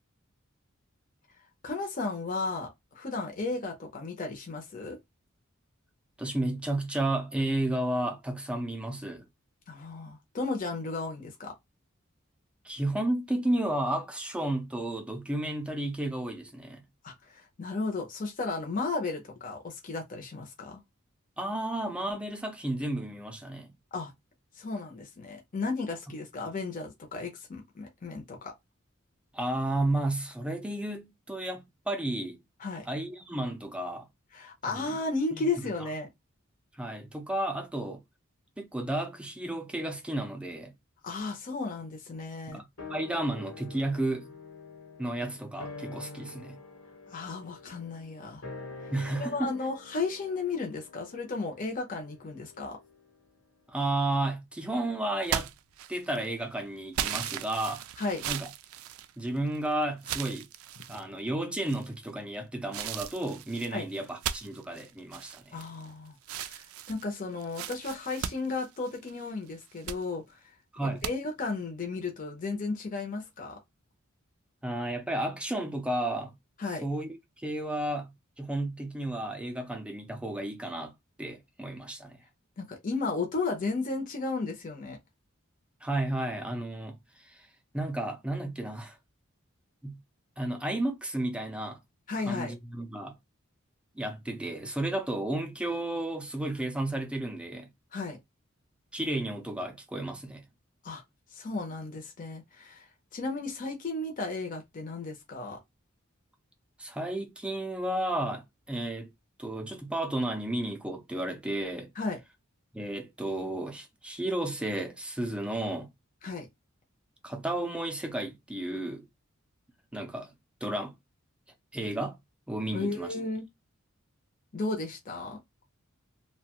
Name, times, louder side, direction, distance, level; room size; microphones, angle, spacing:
voice 1, 1.6-2.7 2.9-5.0 9.7-11.5 17.0-20.8 23.9-24.1 24.6-28.5 32.6-32.9 34.3-36.1 41.0-42.6 47.1-48.4 48.8-48.9 49.2-52.8 58.0-58.3 63.7-63.9 65.5-70.4 70.8-73.6 76.6-76.8 82.6-85.0 92.1-92.5 97.9-98.2 100.8-101.0 101.3-102.9 103.1-105.6 112.0-112.2 116.2-116.5 122.7-123.5 124.5-125.4, left 3 dB, 40° left, 0.6 m, -34 dB
voice 2, 6.2-9.2 12.6-16.8 21.4-23.7 29.3-32.4 32.9-34.1 34.6-34.9 35.3-35.9 36.8-38.0 38.6-40.7 42.5-44.3 45.0-46.6 48.9-49.5 53.7-55.5 55.9-57.8 58.3-58.5 59.2-60.5 60.9-65.6 70.7-71.1 74.6-76.3 76.7-77.1 77.4-80.9 81.2-82.2 85.8-87.5 87.7-89.0 89.8-90.0 90.4-91.8 92.3-93.2 94.0-97.7 98.9-100.5 106.8-109.1 109.4-111.9 112.7-115.9 117.2-119.0 119.9-120.3 120.6-120.9 121.7-122.2 122.5-123.1, right 1 dB, 5° right, 0.4 m, -32 dB
sound 1, 42.8-53.4 53.7-53.8, left 3 dB, 85° left, 1.1 m, -47 dB
sound 2, 55.2-56.3 56.9-59.6 60.0-61.0 61.7-62.1 62.7-65.9 66.2-69.2 69.6-70.0 71.0-71.1, right 10 dB, 90° right, 0.3 m, -37 dB
2.7 x 2.2 x 2.9 m
head